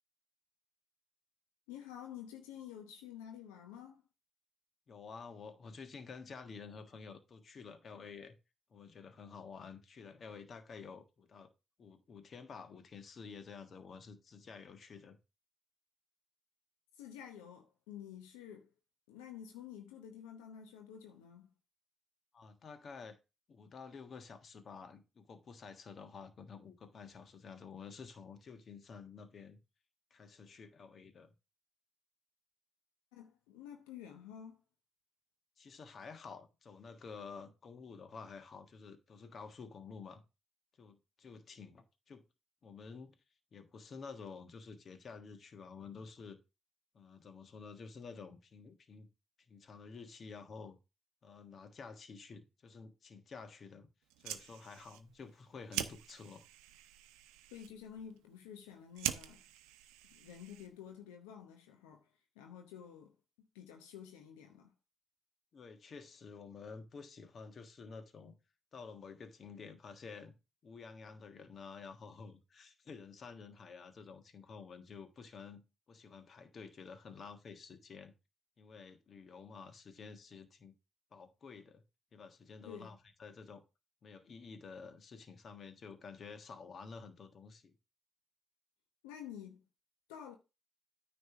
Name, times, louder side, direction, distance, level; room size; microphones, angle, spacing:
voice 1, 1.7-4.0 16.9-18.7 19.1-21.5 33.1-34.6 57.5-59.4 60.1-64.7 82.6-82.9 89.0-89.6 90.1-90.3, left 9 dB, 90° left, 0.9 m, -50 dB
voice 2, 4.9-8.4 8.7-11.5 11.8-15.2 22.3-23.2 23.5-29.6 30.1-31.3 35.6-40.2 40.8-42.2 42.6-43.1 43.5-46.4 46.9-49.1 49.5-50.8 51.2-53.9 54.2-56.5 65.5-68.4 68.7-70.3 70.6-75.6 75.9-78.1 78.6-80.7 81.1-81.8 82.1-83.6 84.0-87.7, left 5 dB, 50° left, 1.4 m, -51 dB
Fire, 54.0-60.9, right 12 dB, 85° right, 0.6 m, -45 dB
9.5 x 3.4 x 5.9 m
hypercardioid pair, 55°, 0 cm